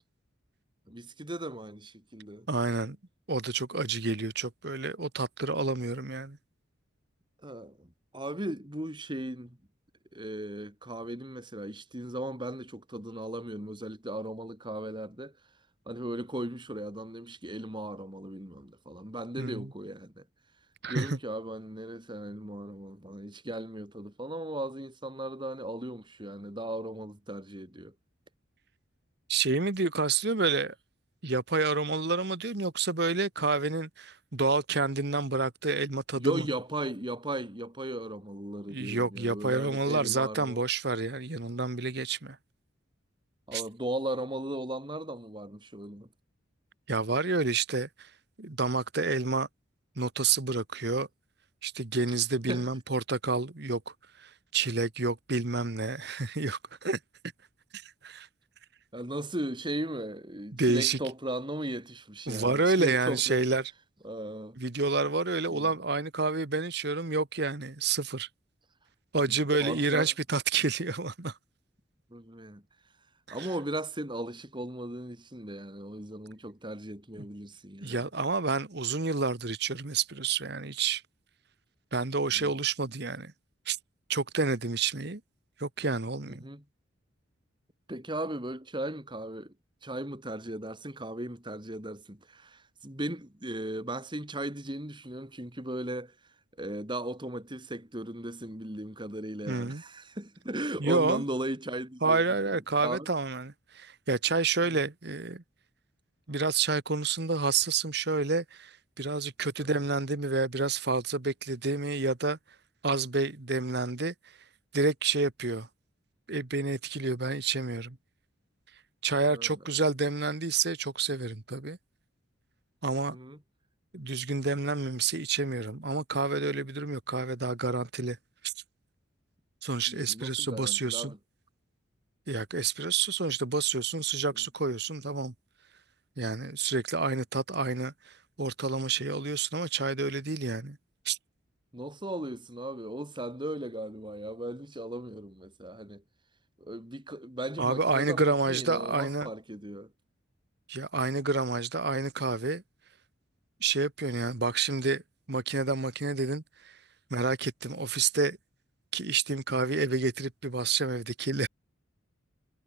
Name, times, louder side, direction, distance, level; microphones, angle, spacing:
voice 1, 0.9-2.5 7.4-9.6 10.1-15.3 15.9-20.2 20.9-27.9 36.2-40.6 43.5-46.1 52.5-52.7 58.9-63.4 64.0-64.6 65.5-65.7 69.2-70.1 72.1-72.6 73.3-78.0 82.3-82.6 86.3-86.6 87.9-89.5 89.8-96.1 96.6-103.1 104.6-104.8 119.3-119.6 123.1-123.4 129.9-131.2 141.7-146.0 146.6-149.9, right 1 dB, 25° right, 3.5 m, -37 dB
voice 2, 2.5-3.0 3.3-6.4 19.4-19.7 20.8-21.2 29.3-30.7 31.2-36.5 38.7-42.4 43.5-43.6 46.9-48.1 48.4-49.5 50.0-51.1 51.6-53.9 54.2-57.0 57.7-58.3 60.5-61.0 62.3-63.7 64.6-68.3 69.1-71.3 73.3-73.5 77.1-77.3 77.8-81.0 81.9-83.3 83.7-83.8 84.1-85.2 85.6-86.5 99.5-99.8 100.8-101.2 102.0-105.4 106.3-112.4 112.8-114.1 114.7-115.7 116.3-118.0 119.0-121.8 122.8-123.2 123.9-128.2 128.4-128.5 129.6-131.1 132.3-135.3 136.2-140.8 141.0-141.2 147.6-149.3 150.7-152.6 153.6-155.0 155.3-156.4 157.1-158.4 158.9-161.5, right 4 dB, 55° right, 1.4 m, -29 dB
head